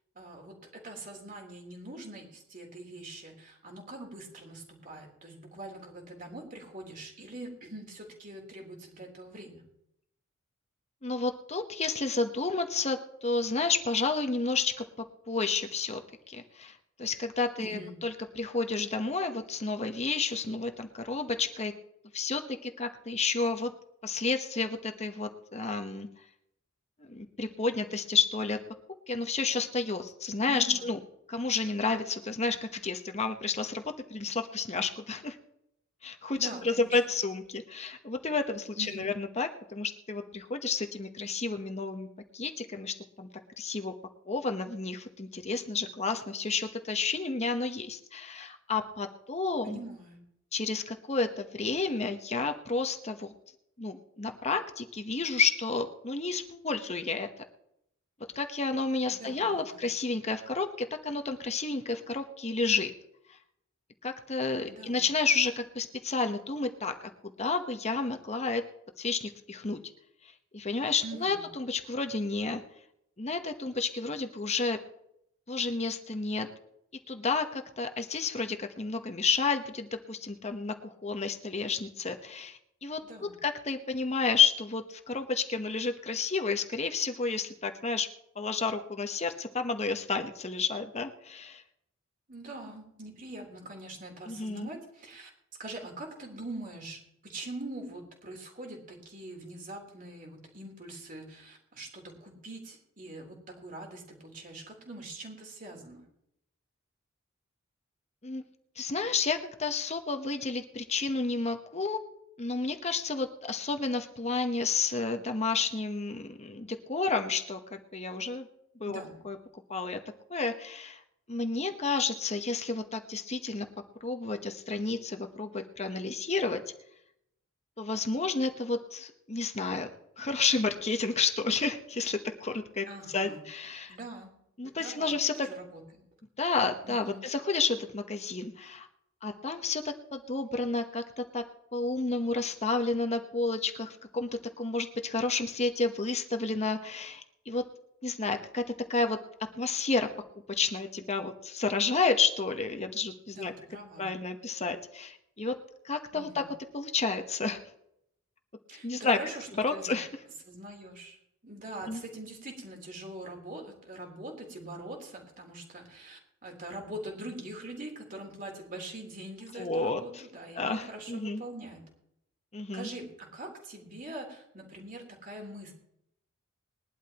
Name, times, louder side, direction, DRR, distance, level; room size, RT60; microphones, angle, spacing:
voice 1, 0.2-9.6 17.6-17.9 30.5-31.0 36.3-37.0 38.8-39.1 49.6-50.2 59.1-59.9 64.7-65.1 71.0-71.5 83.0-83.4 92.3-95.3 95.6-106.0 118.8-119.2 132.9-133.4 133.9-134.3 134.8-136.0 136.8-137.2 153.3-154.1 156.1-156.5 158.7-160.0 160.5-161.2 161.4-171.8 172.7-175.7, right 1 dB, 40° right, 1 dB, 3.5 m, -43 dB
voice 2, 11.0-14.8 15.3-16.0 16.3-21.7 22.1-23.7 24.0-26.1 27.1-28.6 29.1-31.0 31.3-35.4 36.0-42.1 42.3-43.3 43.6-43.9 44.3-49.8 50.5-53.3 53.8-57.3 58.3-62.9 64.0-66.9 67.4-68.6 69.0-69.8 70.5-72.6 73.2-74.8 75.5-76.5 77.1-83.0 83.4-88.1 88.3-91.6 94.3-94.7 108.2-108.4 108.8-112.0 112.4-118.5 118.8-119.4 119.7-120.0 120.3-121.0 121.3-123.7 124.0-126.6 127.8-129.9 130.2-132.9 133.1-134.0 134.6-135.5 136.4-138.9 139.2-141.4 141.7-144.3 144.6-147.6 148.0-148.6 148.9-149.2 149.5-150.1 150.5-153.5 154.0-155.5 155.8-156.4 156.7-157.6 158.8-159.2 159.6-160.1 161.8-162.0 169.6-170.2 170.6-171.4 172.5-172.9, left 4 dB, 30° left, 6 dB, 1.0 m, -31 dB
21.0 x 11.5 x 3.0 m, 0.76 s
head